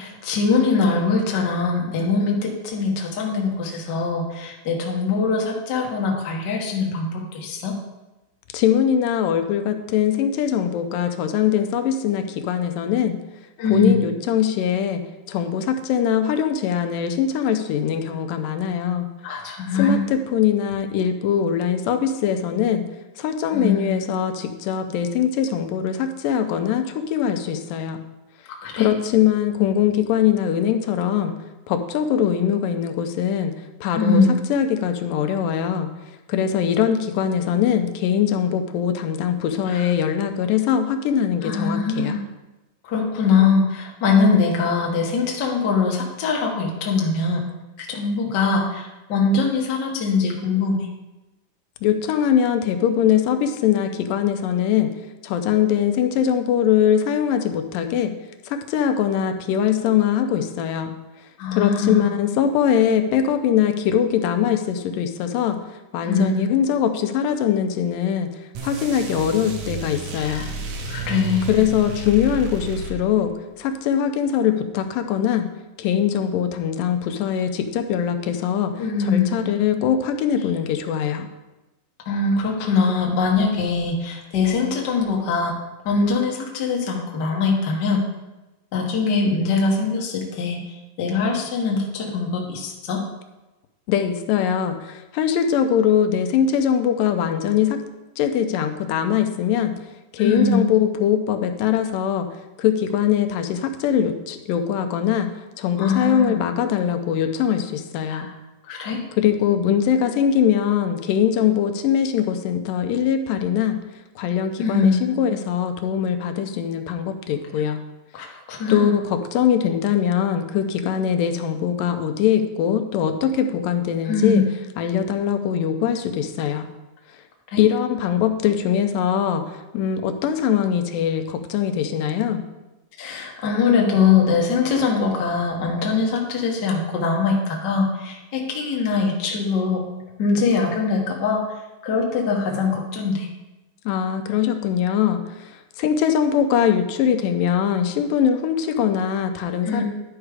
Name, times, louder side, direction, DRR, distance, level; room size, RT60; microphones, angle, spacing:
voice 1, 0.0-7.7 13.6-14.0 19.2-20.0 23.5-24.1 28.6-28.9 33.9-34.3 39.7-39.8 41.4-42.2 42.8-47.4 47.8-50.9 61.4-62.0 66.0-66.4 70.2-70.5 70.9-71.5 78.8-79.4 82.0-85.5 85.8-88.0 88.7-93.0 100.2-100.6 105.8-106.3 108.1-108.3 108.7-109.0 114.6-115.0 118.2-118.9 124.1-124.5 127.5-127.6 133.0-139.8 140.2-141.4 141.8-143.3 149.6-149.8, left 4 dB, 60° left, 0 dB, 1.2 m, -22 dB
voice 2, 8.5-13.2 13.7-15.0 15.3-19.1 19.7-22.8 23.2-28.0 28.8-31.3 31.7-33.5 33.8-34.2 34.5-35.9 36.3-42.2 51.8-54.9 55.2-58.1 58.5-60.9 61.5-65.6 65.9-68.3 68.6-70.5 71.5-75.5 75.8-81.3 93.9-97.8 98.2-99.7 100.1-102.3 102.6-105.3 105.6-108.3 109.2-113.8 114.2-117.8 118.7-124.4 124.8-126.7 127.6-132.4 143.9-149.8, left 9 dB, 90° left, 7 dB, 2.3 m, -22 dB
sound 1, 68.5-73.4, right 2 dB, 65° right, 2.1 m, -32 dB
11.0 x 4.7 x 4.9 m, 1.0 s
omnidirectional pair, 3.8 m